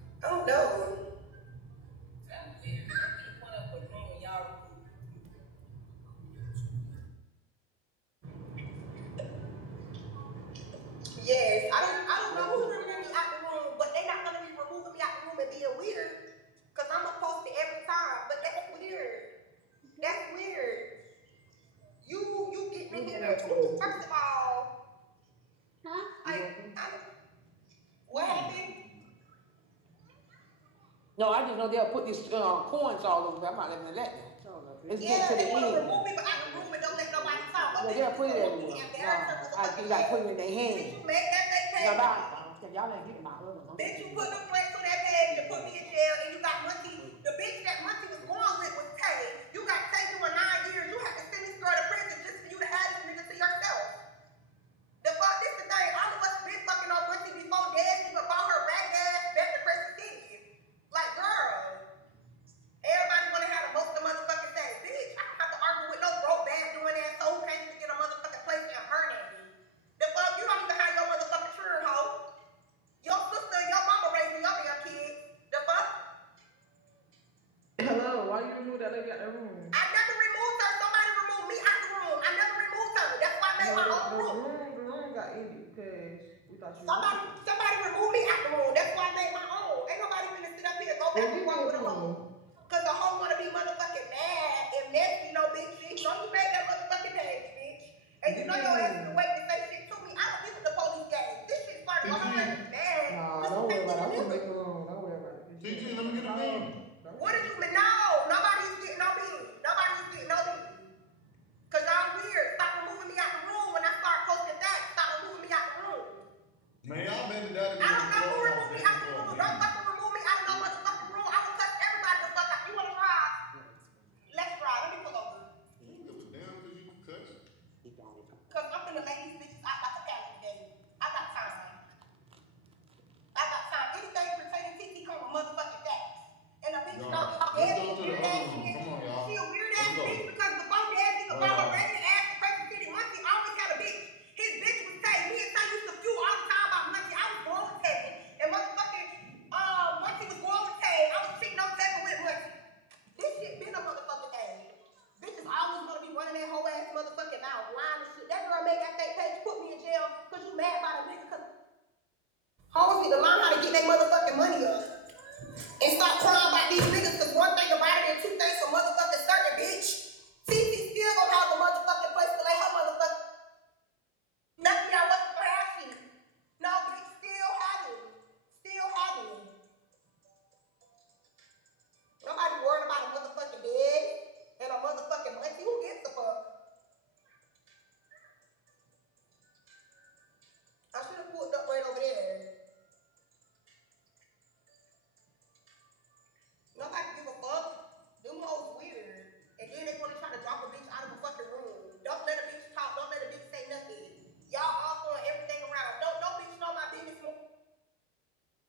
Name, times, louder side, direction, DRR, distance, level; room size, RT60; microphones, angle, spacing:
voice 1, 0.2-1.0 2.3-4.5 6.4-6.8 8.2-16.1 16.8-18.5 18.8-19.2 20.0-20.8 22.1-24.6 26.2-26.4 26.8-27.0 28.1-28.7 35.0-38.0 38.3-38.5 38.7-39.5 39.9-40.2 40.7-41.9 43.8-47.0 47.4-48.7 49.0-53.9 55.0-60.4 60.9-61.8 62.8-68.1 68.5-69.4 70.1-71.2 71.6-72.1 73.0-75.1 75.5-75.9 79.7-84.4 86.9-87.2 87.5-92.1 92.7-97.7 98.2-99.6 99.9-102.5 102.7-103.1 104.0-104.4 107.2-110.8 111.7-116.0 117.8-123.3 124.3-125.4 128.9-129.3 129.6-129.8 130.1-130.5 131.0-131.1 131.3-131.6 133.3-134.6 135.1-136.0 136.6-137.7 138.0-138.7 139.3-143.9 144.4-148.1 148.4-149.0 149.5-152.3 153.2-153.9 154.3-154.5 155.2-161.4 162.7-164.9 165.2-169.9 170.5-173.1 174.6-175.9 176.6-178.0 178.6-179.4 182.2-184.0 184.6-186.3 190.9-192.4 196.8-197.0 197.4-197.6 198.2-199.2 199.7-203.2 203.5-204.1 204.5-206.3 206.6-207.3, right 4 dB, 40° right, 4 dB, 1.3 m, -30 dB
voice 2, 22.9-23.7 25.8-26.7 28.1-28.5 28.9-29.0 31.2-36.0 36.3-36.7 37.2-41.0 41.8-44.3 47.0-47.1 95.8-96.1 120.5-120.6 125.8-125.9 137.4-137.5, right 4 dB, 15° right, 7 dB, 0.7 m, -33 dB
voice 3, 77.8-79.7 83.6-86.2 86.5-87.1 91.1-92.2 98.3-99.1 103.1-105.9 106.3-106.6 107.0-107.4, right 3 dB, 80° right, 1 dB, 1.2 m, -35 dB
voice 4, 102.0-102.5 105.6-106.7 116.8-119.6 125.8-127.3 136.9-137.2 137.5-139.3 139.8-140.1 141.3-141.7, left 3 dB, 85° left, 1 dB, 1.5 m, -37 dB
8.6 x 4.2 x 3.5 m, 0.98 s
hypercardioid pair, 80°, 33 cm